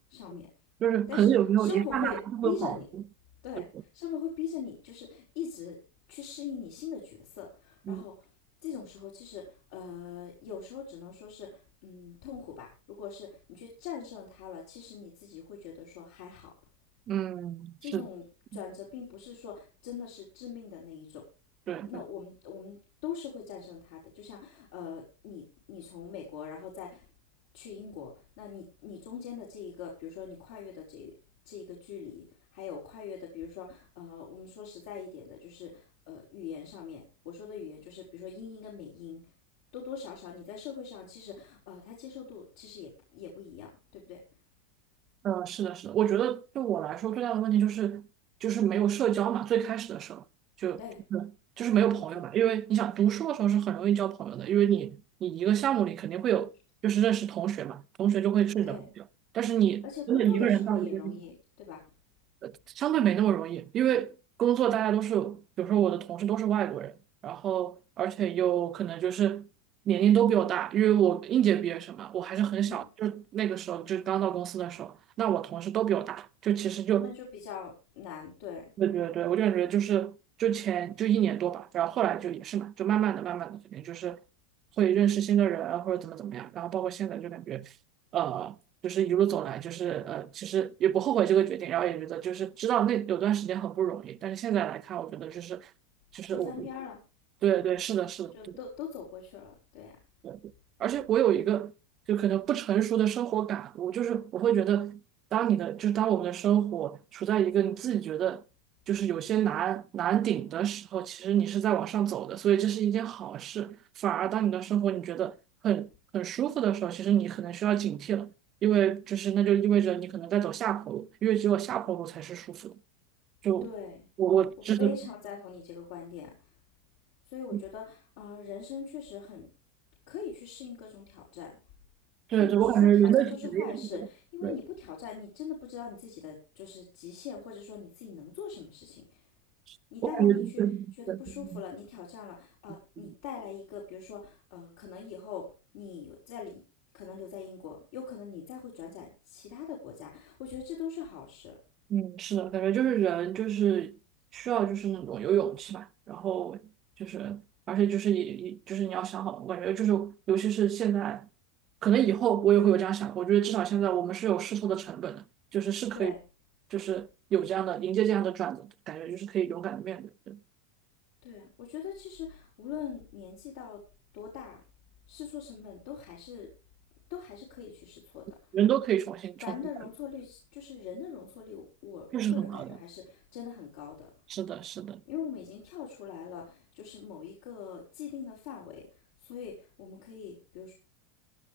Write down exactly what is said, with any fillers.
上面，就是可能有没有一刹那就会跑。对，上面会逼着你，就是一直去适应你新的角色，然后这种时候其实呃有时候只能说是嗯痛苦吧。如果是你去战胜它了，其实你自己会觉得说还好。嗯，这种转折并不是说真的是致命的那一种。对，那我们我们都是会战胜它的。就像呃你你从美国然后再去英国，那你你中间的这一个，比如说你跨越的这这一个距离。还有跨越的，比如说，呃，我们说实在一点的，就是呃语言上面，我说的语言就是比如说英音跟美音，多多少少你在社会上其实呃它接受度其实也也不一样，对不对？嗯，是的，是的，我觉得对我来说最大的问题就是就是没有社交嘛，最开始的时候就对，是就是没有朋友嘛，因为你想读书的时候是很容易交朋友的，因为你你一个项目里肯定会有就是认识同学嘛，同学就会是你的朋对，友，但是你而且真的一个人工作的时候到一个地方。也容易，对吧？相对没那么容易，因为工作大家都是，比如说我的同事都是外国人，然后而且又可能就是年龄都比我大，因为我应届毕业生嘛，我还是很小，就那个时候就刚到公司的时候，那我同事都比我大，就其实就那就比较难，对，对对对，我就感觉就是就前就一年多吧，然后后来就也是嘛，就慢慢的慢慢的这边就是会认识新的人啊或者怎么怎么样，然后包括现在就感觉呃就是一路走来就是呃其实也不后悔这个决定，然后也觉得就是知道那有段时间很不容易，但是现在来看我觉得就是就是走我沾边儿了，对对是的是的。就都都走过去了，对呀、对对，而且我有一个就可能不成熟的生活感悟，就是我会觉得，当你的就是当我们的生活处在一个你自己觉得就是有些难难顶的时候，其实你是在往上走的，所以这是一件好事。反而当你的生活你觉得很很舒服的时候，其实你可能需要警惕了，因为就是那就意味着你可能在走下坡路，因为只有下坡路才是舒服的。就对，我我我我非这是常赞同你这个观点，所以我觉得，呃，人生确实很可以去适应各种挑战。所对对，我感觉以说人的体挑战不是坏力。事，因为对。你不挑战，你真的不知道你自己的就是极限，或者说你自己能做什么事情。一我感觉旦你去觉得对。不舒服了，你挑战了，呃，你带来一个，比如说，呃，可能以后你在里，可能留在英国，有可能你再会转展其他的国家，我觉得这都是好事。嗯，是的，感觉就是人就是需要就是那种有勇气吧，然后就是而且就是也也就是你要想好，我感觉就是尤其是现在，可能以后我也会有这样想，我觉得至少现在我们是有试错的成本的，就是是可以对就是有这样的迎接这样的转折，感觉就是可以勇敢的面对。对。对，我觉得其实无论年纪到多大，试错成本都还是都还是可以去试错的。人都可以重新重咱的新开始，容错率就是人的容错率，我这我个人是很高的。感觉还是真的很高的。是的，是的。因为我们已经跳出来了，就是某一个既定的范围，所以我们可以，比如说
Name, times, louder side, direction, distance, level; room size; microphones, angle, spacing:
voice 1, 0.1-0.5 1.1-2.9 3.4-5.8 6.1-8.3 8.6-16.5 17.8-18.2 18.5-21.3 21.9-27.0 27.5-31.1 31.5-32.2 32.5-39.2 39.7-44.2 50.8-51.0 52.1-52.2 58.6-58.9 59.8-61.8 72.7-72.9 77.0-78.7 96.3-97.0 98.3-99.9 123.6-124.0 124.8-126.3 127.3-129.5 130.1-131.5 132.4-139.2 139.9-140.6 141.0-146.6 146.9-151.6 165.9-166.2 171.2-173.8 174.1-174.6 175.1-176.5 177.1-178.4 179.4-184.1 185.1-190.7, left 7 dB, 70° left, 5.3 m, -42 dB
voice 2, 0.8-2.1 2.4-2.8 7.9-8.0 17.1-18.0 21.7-22.0 45.2-48.1 48.4-50.2 50.6-50.8 51.1-51.3 51.6-56.5 56.8-58.8 59.3-61.2 62.4-64.1 64.4-66.9 67.2-69.5 69.9-77.1 78.8-84.2 84.8-87.7 88.1-88.6 88.8-95.7 96.1-96.7 97.4-98.6 100.2-100.4 100.8-101.7 102.1-105.0 105.3-108.4 108.9-115.3 115.6-118.3 118.6-122.8 123.4-123.7 124.2-125.0 127.5-127.6 132.3-133.9 134.4-134.6 139.7-139.8 140.0-141.6 143.0-143.1 151.9-154.0 154.3-156.6 157.0-157.4 157.7-161.3 161.8-165.2 165.5-166.1 166.7-170.4 178.5-179.4 182.1-182.7 184.3-185.0, right 10 dB, 35° right, 0.7 m, -28 dB
17.5 x 11.0 x 3.5 m
supercardioid pair, 125°, 0 cm